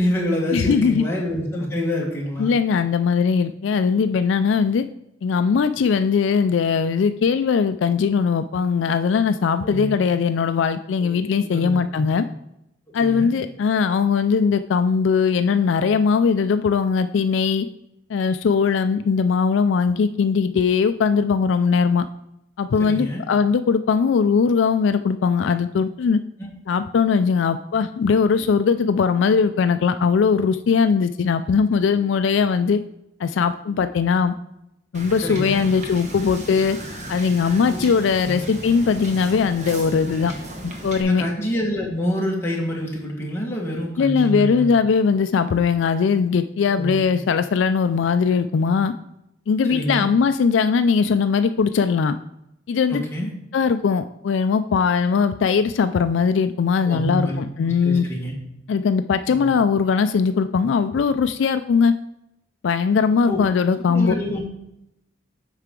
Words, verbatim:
இவங்கள ஏதாச்சும் இருக்குங்களா? இல்ல இந்த மாரி தான் இருக்குங்களா? இல்லங்க அந்த மாதிரி இருக்கு. அது வந்து இப்ப என்னன்னா வந்து, எங்க அம்மாச்சி வந்து இந்த இது கேழ்வரகு கஞ்சின்னு ஒண்ணு வப்பாங்க. அதெல்லாம் நான் சாப்பிட்டதே சரிங்க. கிடையாது என்னோட வாழ்க்கையில. எங்க வீட்லயும் செய்ய ம். மாட்டாங்க. அது ஓகேங்க. வந்து ஆ அவங்க வந்து இந்த கம்பு என்னன்னு நெறைய மாவு ஏதேதோ போடுவாங்க. திணை, அ சோளம் இந்த மாவுலாம் வாங்கி கிண்டிக்கிட்டே உட்காந்துருப்பாங்க ரொம்ப நேரமா. அப்ப வந்து சரிங்க. அ வந்து குடுப்பாங்க. ஒரு ஊறுகாவும் வேற குடுப்பாங்க. அத தொட்டு ம். சாப்பிட்டோன்னு வச்சுக்கோங்க, அப்பா! அப்படியே ஒரு சொர்க்கத்துக்கு போற மாதிரி இருக்கும் எனக்கெல்லாம். அவ்வளோ ஒரு ருசியா இருந்துச்சு. நான் அப்பதான் முதல் முறையா வந்து அத சாப்பிட்டு பார்த்தேனா, ரொம்ப சுவையா சரிங்க. இருந்துச்சு. உப்பு போட்டு, அது எங்க அம்மாச்சியோட ரெசிபின்னு பார்த்தீங்கன்னாவே அந்த ஒரு இதுதான். இப்போ இந்த வரையுமே. கஞ்சி அதுல மோரு, தயிர் மாரி ஊத்தி குடிப்பீங்களா? இல்ல வெறும் இல்ல, இல்ல. கஞ்சி மாரி வெறும் இதாவே வந்து சாப்பிடுவேங்க. அதே கெட்டியா அப்படியே ம். சலசலன்னு ஒரு மாதிரி இருக்குமா, எங்க வீட்ல சரிங்க. அம்மா செஞ்சாங்கன்னா, நீங்க சொன்ன மாரி குடிச்சிரலாம். இது வந்து ஓகே. திக்கா இருக்கும். ஒரு என்னமோ பா என்னமோ தயிர் சாப்பிடுற மாதிரி இருக்குமா, அது ஓ! அந்த மாரி. நல்லாருக்கும். சரி, ம். சரிங்க. அதுக்கு அந்த பச்சை மிளகா ஊறுகாலாம் செஞ்சு குடுப்பாங்க. அவ்ளோ ருசியா இருக்குங்க. பயங்கரமா ஓ! இருக்கும் அதோட பச்சை காம்போ. மிளகாய்லாம்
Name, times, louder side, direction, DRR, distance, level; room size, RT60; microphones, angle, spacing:
voice 1, 0.0-2.5 9.6-10.0 11.0-11.1 11.5-12.0 13.0-13.3 22.8-23.2 35.2-35.7 37.7-37.8 38.2-38.4 41.0-44.8 46.7-47.0 49.7-50.1 52.9-53.3 56.8-57.4 57.8-58.3 59.3-59.5 63.3-63.4 63.9-64.4, equal, 15° left, -3 dB, 1.6 m, -26 dB
voice 2, 0.5-1.0 2.4-4.8 5.2-12.3 12.9-17.7 18.1-22.0 22.6-26.2 26.7-32.8 33.2-34.3 34.9-36.8 37.1-40.3 40.6-41.2 44.0-48.9 49.5-52.2 52.7-53.0 53.5-58.0 58.7-61.9 62.6-64.2, left 5 dB, 70° left, 10 dB, 0.3 m, -20 dB
Wind / Boat Water vehicle, 34.9-41.0, right 1 dB, 40° right, 1.1 m, -35 dB
8.1 x 5.7 x 3.7 m, 0.82 s
head